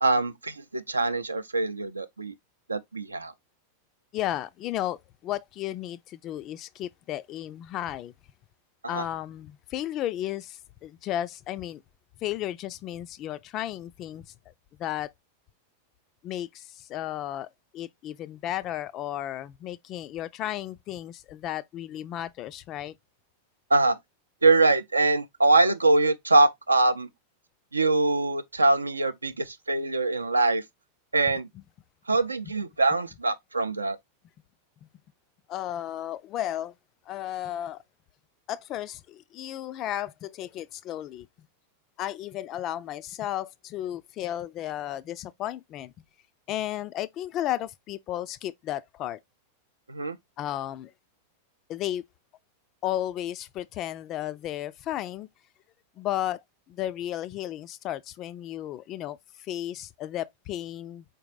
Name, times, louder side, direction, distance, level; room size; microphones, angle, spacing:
voice 1, 0.0-2.3 2.7-3.3 8.9-9.0 23.7-24.0 24.4-27.1 27.7-30.6 31.1-31.5 32.1-34.0 49.9-50.2, right 2 dB, 80° right, 0.4 m, -23 dB
voice 2, 4.1-8.1 8.9-11.8 12.2-14.3 14.8-15.1 16.2-22.9 31.5-31.6 32.4-32.5 35.5-36.7 37.1-37.8 38.5-41.3 42.0-45.9 46.5-49.2 50.4-50.9 51.7-52.0 52.8-55.3 56.0-56.4 56.7-61.0, left 12 dB, 35° left, 0.3 m, -34 dB
4.4 x 4.0 x 2.4 m
figure-of-eight pair, 90°, 0 cm